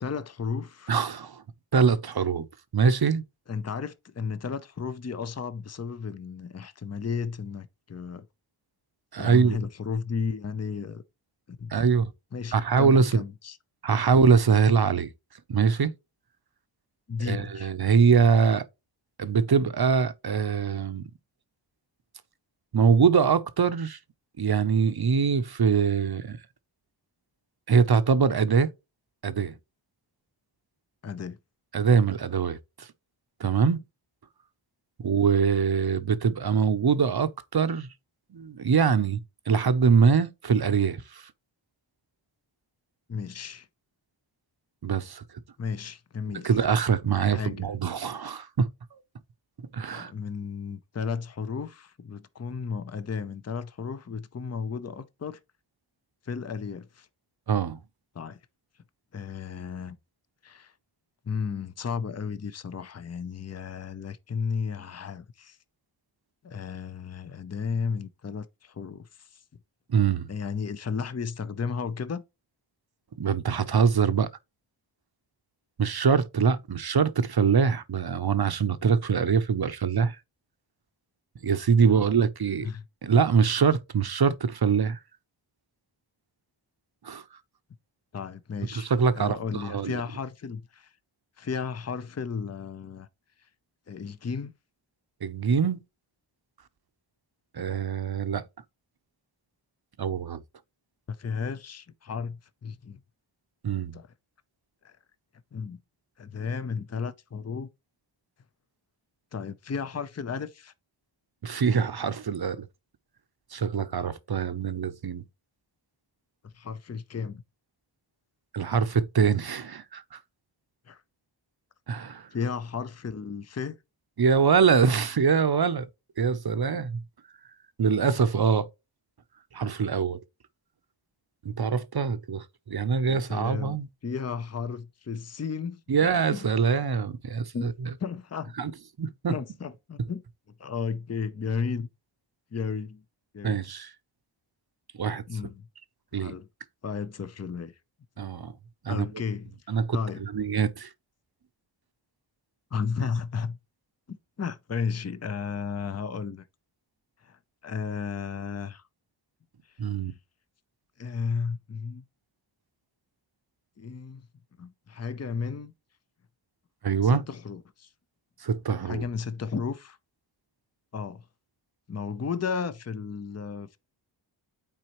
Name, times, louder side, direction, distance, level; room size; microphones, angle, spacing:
voice 1, 0.0-0.9 3.5-8.3 9.2-11.0 11.5-11.7 12.3-13.6 13.9-14.0 17.1-17.7 31.0-31.4 43.1-43.7 45.6-46.6 47.1-47.7 49.9-55.4 56.2-57.1 58.1-58.4 59.1-60.0 60.4-60.7 61.2-65.6 66.4-69.4 70.3-72.2 81.9-82.1 82.6-82.8 88.1-90.9 91.4-93.1 93.9-94.5 101.1-103.0 103.9-104.1 104.8-105.0 105.5-105.8 106.2-107.7 109.3-110.7 116.4-117.4 120.9-121.0 122.3-123.8 133.0-135.8 136.3-136.5 137.5-137.7 138.0-138.5 139.3-140.2 140.6-141.9 142.5-143.0 143.3-143.6 145.3-145.7 146.1-146.5 146.8-147.7 148.9-149.5 149.9-150.3 152.7-153.6 154.1-156.5 157.2-158.8 161.0-162.0 163.8-164.2 164.6-165.7 167.0-167.9 168.8-170.0 170.9-171.2 171.9-173.8, left 5 dB, 30° left, 0.6 m, -34 dB
voice 2, 0.9-1.4 1.7-2.5 2.7-3.2 9.1-9.6 11.7-12.1 12.5-13.2 13.8-15.1 15.5-15.9 17.3-18.6 19.2-21.1 22.7-24.0 24.4-26.4 27.7-28.7 29.2-29.5 31.7-32.9 33.4-33.8 35.0-37.9 38.3-39.2 39.5-41.2 44.8-45.2 46.4-49.0 49.7-50.1 57.5-57.8 69.9-70.3 73.2-74.3 75.8-80.2 81.4-82.7 83.0-85.0 87.0-87.2 88.7-89.9 95.2-95.8 97.5-98.4 100.0-100.4 103.6-104.0 111.4-112.7 113.5-115.2 118.5-120.2 121.9-122.3 124.2-125.9 126.2-127.0 127.8-128.7 129.5-130.2 131.4-133.9 135.9-137.7 138.6-138.7 139.0-139.3 143.4-143.9 145.0-145.2 146.1-146.3 148.2-148.5 148.8-149.1 149.7-150.9 159.8-160.1 166.8-167.2 168.4-169.0, right 6 dB, 50° right, 0.7 m, -23 dB
9.0 x 4.2 x 3.0 m
wide cardioid pair, 40°, 49 cm